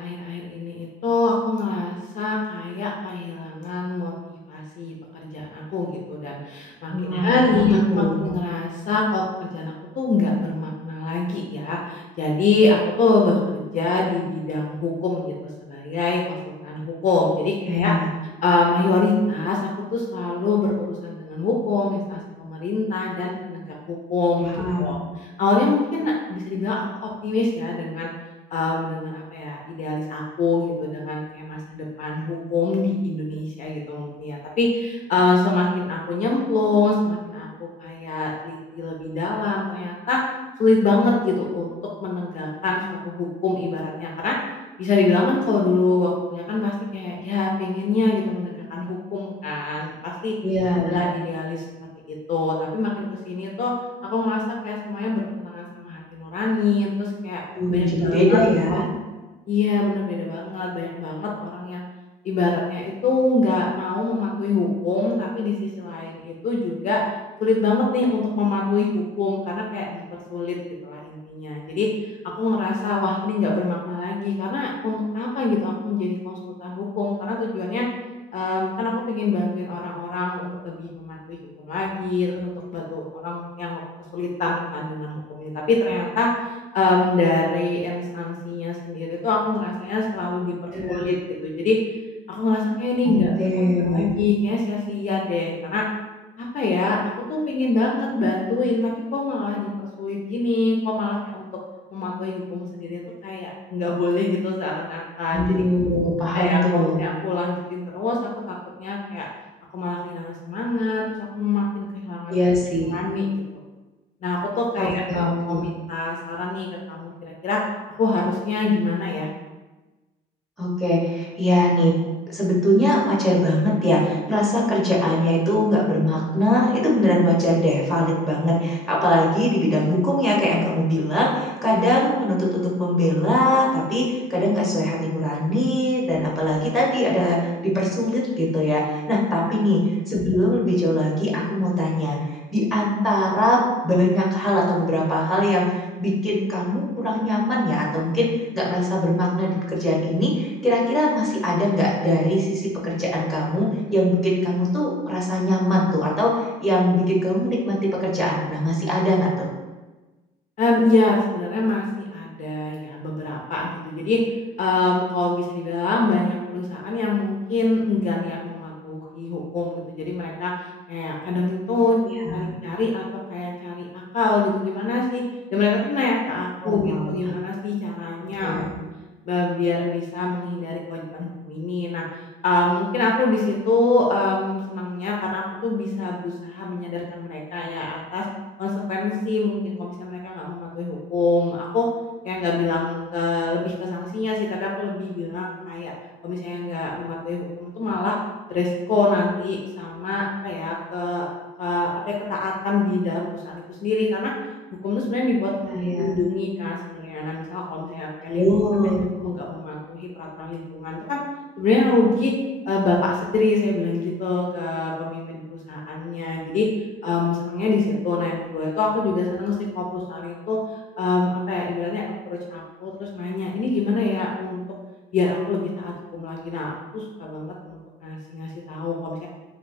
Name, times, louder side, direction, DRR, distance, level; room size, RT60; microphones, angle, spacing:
voice 1, 0.0-17.9 18.4-28.1 28.5-40.2 40.6-41.7 42.0-44.4 44.8-50.4 50.9-51.6 52.1-53.7 54.0-57.4 57.7-58.4 58.7-58.8 59.5-61.8 62.2-67.0 67.4-70.0 70.3-70.6 70.8-71.9 72.4-77.9 78.3-83.8 84.1-91.2 91.4-91.8 92.3-93.5 93.8-95.9 96.4-101.5 101.9-105.5 106.3-109.3 109.7-112.4 112.9-113.6 114.2-117.6 118.0-119.3 139.5-139.6 160.6-164.2 164.6-172.0 172.3-173.0 173.3-175.2 175.5-178.7 179.2-188.3 188.6-191.9 192.2-195.9 196.2-198.1 198.5-201.3 201.6-204.3 204.8-208.5 209.2-211.2 211.6-212.3 212.7-216.7 217.0-220.6 221.0-224.6 225.1-229.3, left 3 dB, 50° left, -1 dB, 0.5 m, -25 dB
voice 2, 6.9-8.2 17.7-18.1 24.4-24.8 50.4-51.0 57.5-58.8 90.7-91.0 93.0-94.1 105.3-107.0 112.3-112.9 114.8-115.6 120.6-121.9 122.3-159.5 172.2-172.5 176.6-177.2 178.4-178.8 205.7-206.2 208.4-209.0, left 1 dB, ahead, -5 dB, 1.1 m, -21 dB
3.0 x 2.9 x 2.6 m, 1.2 s
cardioid pair, 110°, 17 cm